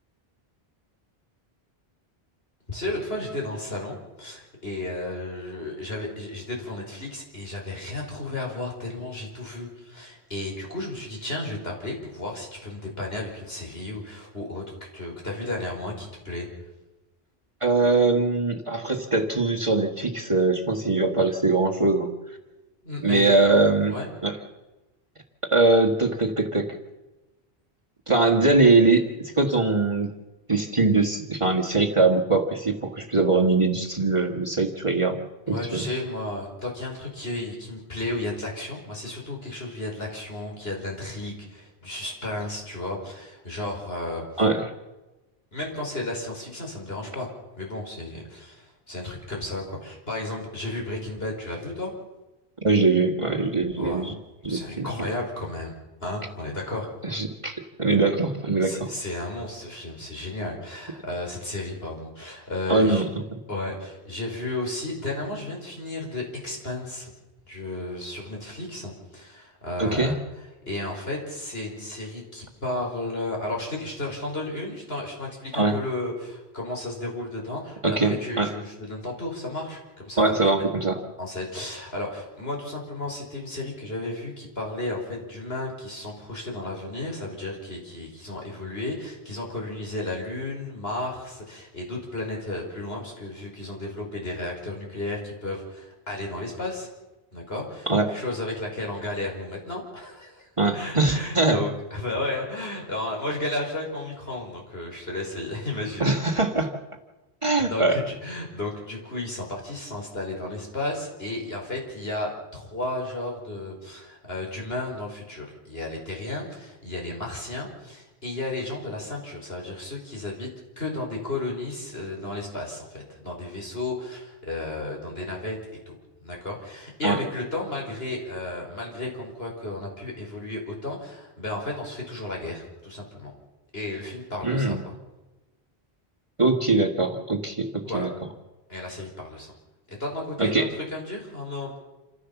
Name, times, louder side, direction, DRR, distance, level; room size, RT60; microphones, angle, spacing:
voice 1, 2.7-16.5 22.8-23.3 23.8-24.1 35.5-44.2 45.5-47.3 47.6-51.9 53.8-54.0 54.5-55.7 56.0-56.9 58.6-63.0 63.5-67.1 67.5-70.1 70.7-80.4 81.2-96.9 97.3-106.4 107.6-120.5 120.8-125.6 125.9-126.0 126.2-133.3 133.7-134.8 137.8-138.1 138.7-139.5 139.9-141.8, left 2 dB, 65° left, -1 dB, 5.4 m, -33 dB
voice 2, 17.6-22.1 23.0-23.9 24.2-24.4 25.5-26.8 28.1-30.1 30.5-35.2 35.5-35.8 44.4-44.7 52.6-54.1 54.4-54.9 57.0-58.9 62.7-63.1 69.8-70.2 75.5-75.8 77.8-78.5 80.2-81.0 97.9-98.2 100.6-101.7 106.0-106.8 107.4-108.0 127.0-127.2 134.4-134.8 136.4-138.1 140.4-140.7, right 3 dB, 30° right, 3 dB, 1.7 m, -22 dB
27.5 x 14.5 x 7.2 m, 1.1 s
omnidirectional pair, 1.1 m